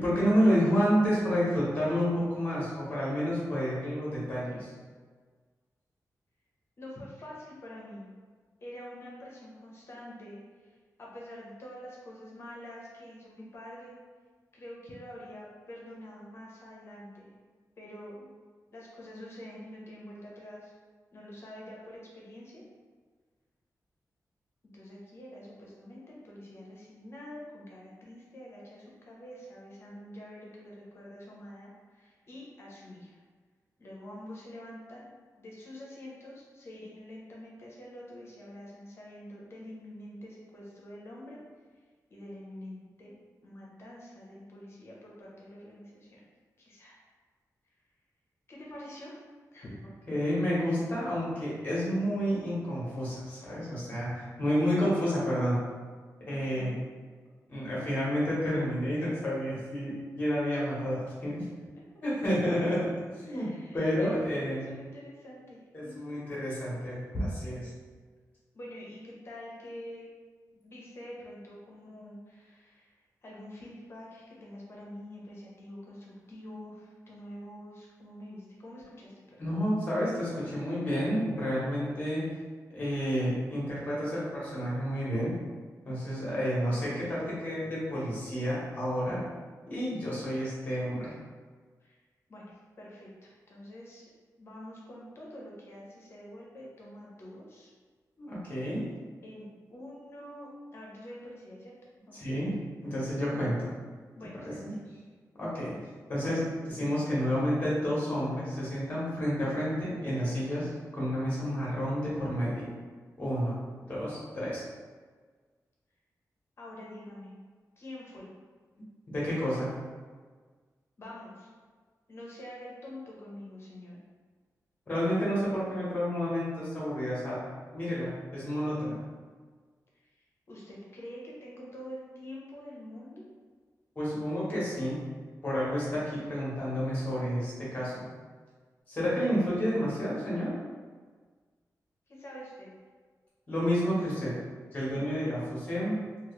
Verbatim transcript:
¿Por qué no me lo dijo antes para disfrutarlo un poco más o para al menos pedirle los detalles? No fue fácil para mí. Era una presión constante. A pesar de todas las cosas malas que hizo mi padre, creo que lo habría perdonado más adelante. Pero las cosas suceden y no tienen vuelta atrás. ¿No lo sabe ya por experiencia? Entonces aquí era supuestamente el policía resignado, con cara triste, agacha su cabeza besando un llavero que le recuerda a su amada y a su hija. Luego ambos se levantan de sus asientos, se dirigen lentamente hacia el otro y se abrazan sabiendo del inminente secuestro del hombre y de la inminente matanza del policía por parte de la organización. Qué sad. ¿Qué te pareció? Que me gusta, aunque es muy inconfusa, ¿sabes? O sea, muy, muy confusa, perdón. Eh, mm, Finalmente terminé y no sabía si quién había matado a quién. Pero eh, Suena interesante. es muy interesante, así es. Bueno, ¿y qué tal que viste de pronto como algún feedback que tengas para mí, apreciativo, constructivo, tono de voz? ¿Cómo me viste? ¿Cómo me escuchaste, perdón? No, sabes, te escuché muy bien, realmente eh, interpretas el personaje muy bien. Entonces, eh, no sé qué tal te quede de policía ahora y yo soy este hombre. Bueno, perfecto. Entonces, vamos con todo lo que hace y se devuelve. Toma dos. Ok, En uno. A ver, yo soy el policía, ¿cierto? Ok. sí, entonces yo cuento, ¿te Bueno, parece? sí. Ok, entonces decimos que nuevamente dos hombres se sientan frente a frente en las sillas con una mesa marrón de por medio. Uno, dos, tres. Ahora dígame, ¿quién fue? ¿De qué cosa? Vamos, no se haga el tonto conmigo, señor. Realmente no sé por qué me trae un momento esta aburrida sala. Mírela, es monótona. ¿Usted cree que tengo todo el tiempo del mundo? Pues supongo que sí, por algo está aquí preguntándome sobre este caso. ¿Será que le influye demasiado, señor? ¿Qué sabe usted? Lo mismo que usted, que el dueño de la fusión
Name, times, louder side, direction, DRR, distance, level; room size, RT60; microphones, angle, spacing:
voice 1, 0.0-4.7 50.1-55.6 56.3-56.7 57.5-61.4 62.0-62.9 63.2-64.6 65.7-67.7 79.4-82.2 82.7-85.3 85.8-89.2 89.7-91.1 98.2-98.9 102.1-102.5 102.8-103.7 104.4-104.7 105.4-105.8 106.1-112.6 113.2-113.6 113.9-114.6 119.1-119.7 124.9-129.0 133.9-135.0 135.4-138.0 138.9-140.5 143.5-144.3 144.7-146.0, equal, 25° left, -7 dB, 1.1 m, -30 dB
voice 2, 6.8-8.1 8.6-14.0 14.5-17.3 17.8-18.3 18.7-20.7 21.1-22.6 24.7-33.2 33.8-35.1 35.4-41.4 42.1-43.1 43.4-46.2 46.6-47.0 48.5-49.2 49.5-50.0 56.2-56.8 60.5-60.6 61.7-61.8 63.2-66.2 68.5-70.0 70.6-73.0 73.2-79.4 90.5-90.6 91.8-92.0 92.3-94.1 94.4-97.7 99.2-101.7 102.1-102.3 103.2-103.6 104.1-104.7 116.6-117.3 117.8-118.3 121.0-121.5 122.1-124.0 130.0-133.2 142.1-142.7, left 1 dB, 45° left, -4 dB, 0.7 m, -46 dB
3.0 x 2.4 x 3.1 m, 1.5 s
wide cardioid pair, 175°, 6 cm